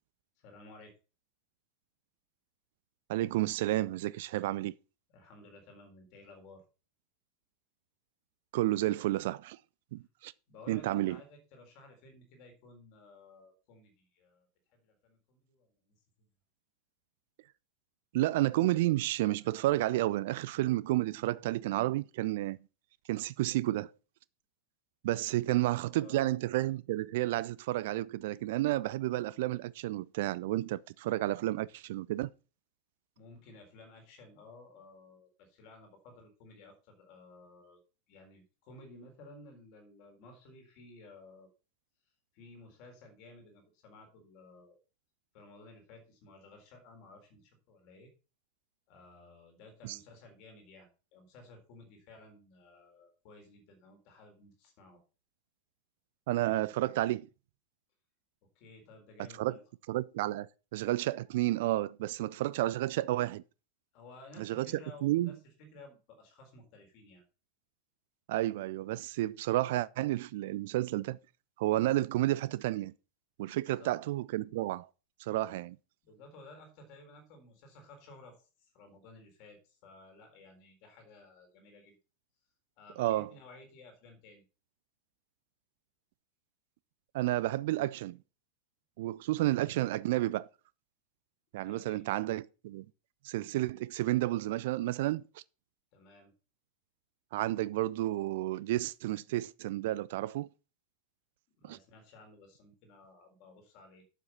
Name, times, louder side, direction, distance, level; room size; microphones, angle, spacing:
voice 1, 0.4-0.9 5.1-6.6 10.5-16.3 26.0-26.3 33.2-37.8 38.1-41.5 42.3-44.8 45.3-48.1 48.9-55.0 58.6-59.6 63.9-67.2 73.6-73.9 76.0-82.0 82.8-84.4 91.6-92.1 95.9-96.3 101.5-104.0, left 2 dB, 45° left, 4.0 m, -55 dB
voice 2, 3.1-4.7 8.5-9.6 9.9-10.3 10.7-11.2 18.1-22.6 23.1-23.9 25.0-32.3 49.8-50.0 56.3-57.3 59.4-59.5 59.9-63.4 64.4-65.3 68.3-71.2 71.6-72.9 73.4-74.9 75.2-75.8 83.0-83.3 87.1-88.2 89.0-90.5 91.5-92.9 93.2-95.4 97.3-100.5 101.6-101.8, right 16 dB, 50° right, 0.4 m, -31 dB
9.2 x 7.2 x 5.7 m
figure-of-eight pair, 90°, 0 cm